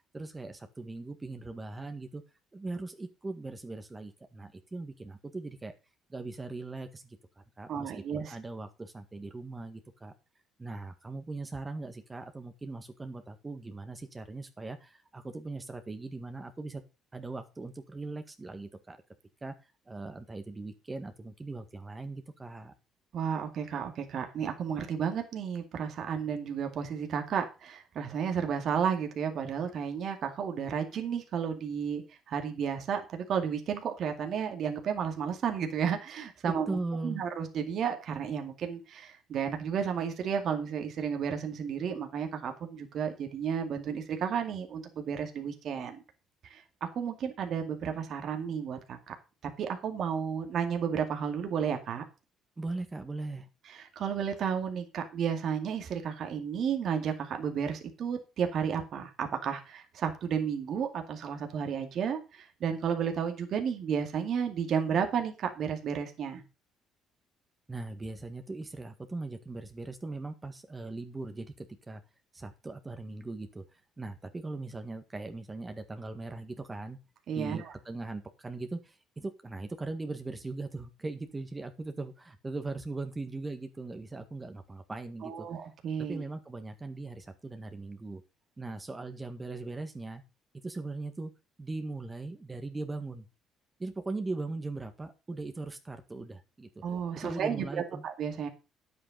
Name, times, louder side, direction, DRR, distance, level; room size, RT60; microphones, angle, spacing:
voice 1, 0.1-2.2 2.5-5.7 6.1-7.2 7.6-10.1 10.6-16.8 17.1-19.0 19.4-19.5 19.9-22.7 36.4-37.2 52.6-53.5 67.7-72.0 72.3-77.0 77.3-85.5 86.1-88.2 88.6-90.2 90.6-91.3 91.6-93.3 93.8-96.7 97.1-98.0, right 3 dB, 25° right, 7 dB, 1.7 m, -39 dB
voice 2, 7.7-8.3 23.1-32.0 32.3-36.7 37.0-46.0 46.5-49.2 49.6-52.0 53.7-66.4 77.3-77.7 85.2-86.2 96.8-97.7 98.0-98.5, right 7 dB, 55° right, 5 dB, 2.1 m, -32 dB
9.8 x 8.4 x 5.2 m, 0.30 s
hypercardioid pair, 50°, 0 cm